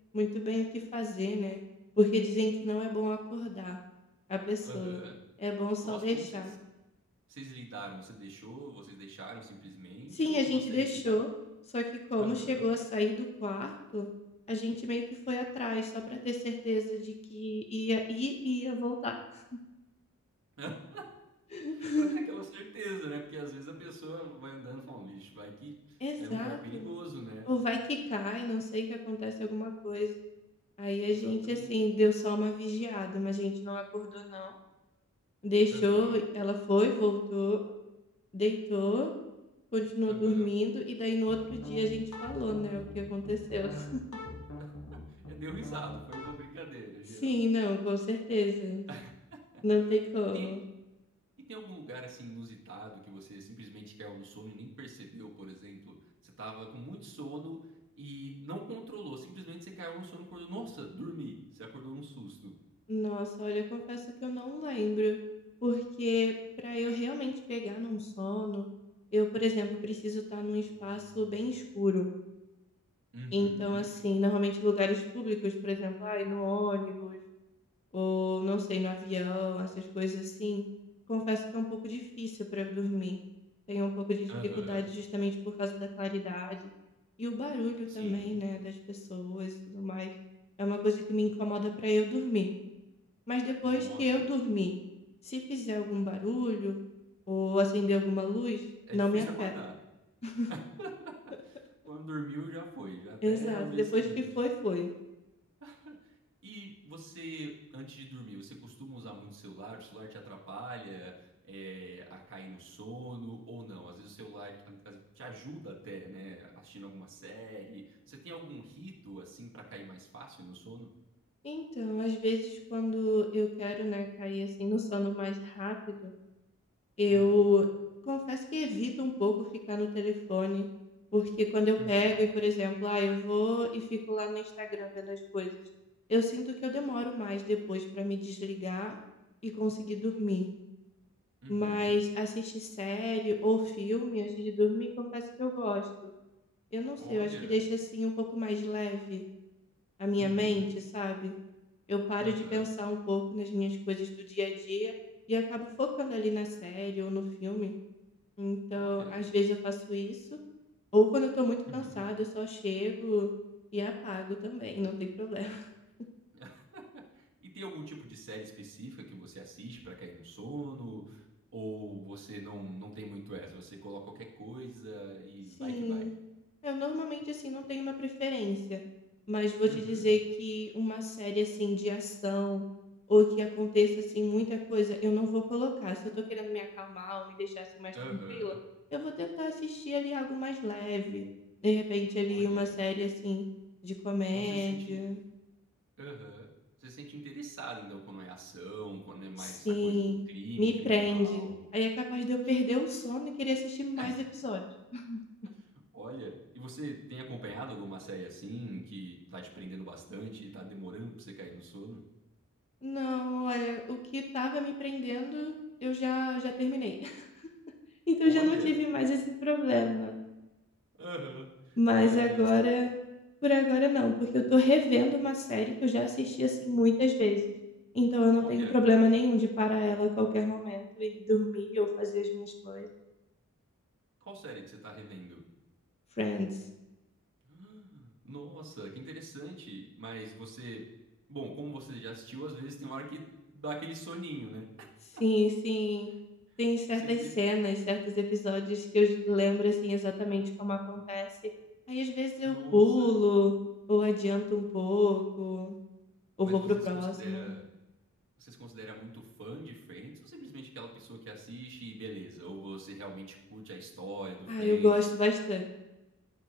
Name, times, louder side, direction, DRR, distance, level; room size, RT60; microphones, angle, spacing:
voice 1, 0.1-1.6 2.0-3.8 4.3-5.0 5.4-6.5 10.1-11.3 11.7-14.1 14.5-19.2 21.5-22.2 26.0-26.6 27.5-30.3 30.8-34.5 35.4-37.6 38.3-39.1 39.7-44.0 47.2-48.9 49.6-50.6 62.9-65.2 65.6-66.3 66.6-68.7 69.1-72.1 73.3-77.2 77.9-80.6 81.1-83.2 83.7-84.3 84.6-86.6 87.2-90.1 90.6-92.5 93.3-94.7 95.2-96.8 97.3-98.7 98.9-99.5 100.2-100.5 103.2-104.0 104.4-104.9 121.4-126.1 127.0-127.6 128.1-130.7 131.1-135.5 136.1-139.0 139.4-140.5 141.5-146.1 146.7-149.2 150.0-151.3 151.9-154.9 155.3-157.7 158.4-160.4 160.9-163.3 163.7-165.7 175.6-176.1 176.6-178.8 179.3-182.6 183.1-187.9 188.3-188.5 188.9-191.2 191.6-193.4 193.8-195.2 199.4-200.2 200.6-204.1 204.4-204.6 204.9-205.2 212.8-217.3 218.1-220.1 221.8-223.0 223.4-227.5 227.9-232.9 236.2-236.5 245.2-246.1 246.6-251.3 251.9-253.5 253.9-255.8 256.4-257.5 264.5-265.6, left 2 dB, 30° left, 4 dB, 0.7 m, -30 dB
voice 2, 4.6-5.2 5.8-6.6 7.3-11.2 12.2-12.7 20.6-21.1 21.7-27.5 31.1-31.9 35.7-36.2 40.1-40.5 44.6-47.4 48.9-49.6 50.3-50.5 51.5-55.9 56.2-57.6 58.0-62.5 70.5-71.3 73.1-73.9 84.3-84.8 87.9-88.4 93.6-94.2 98.9-99.7 100.5-101.6 101.9-104.2 105.6-106.1 106.4-120.9 127.1-127.4 131.8-132.3 141.4-142.0 147.0-147.6 150.2-150.7 152.2-152.7 158.7-159.2 161.7-162.0 166.3-171.3 171.5-176.1 179.6-180.2 187.9-188.6 192.3-192.7 194.3-195.0 196.0-196.5 196.8-201.6 204.0-204.1 205.4-205.7 205.9-212.0 218.2-218.8 221.0-222.5 228.4-228.7 234.2-235.4 237.4-240.8 241.3-244.9 245.1-245.2 247.0-247.3 252.4-253.1 256.4-257.7 258.4-265.1, right 2 dB, 60° right, -1 dB, 1.3 m, -44 dB
sound 1, 41.3-46.3, left 1 dB, 75° left, 1.4 m, -44 dB
12.0 x 4.6 x 2.9 m, 0.95 s
head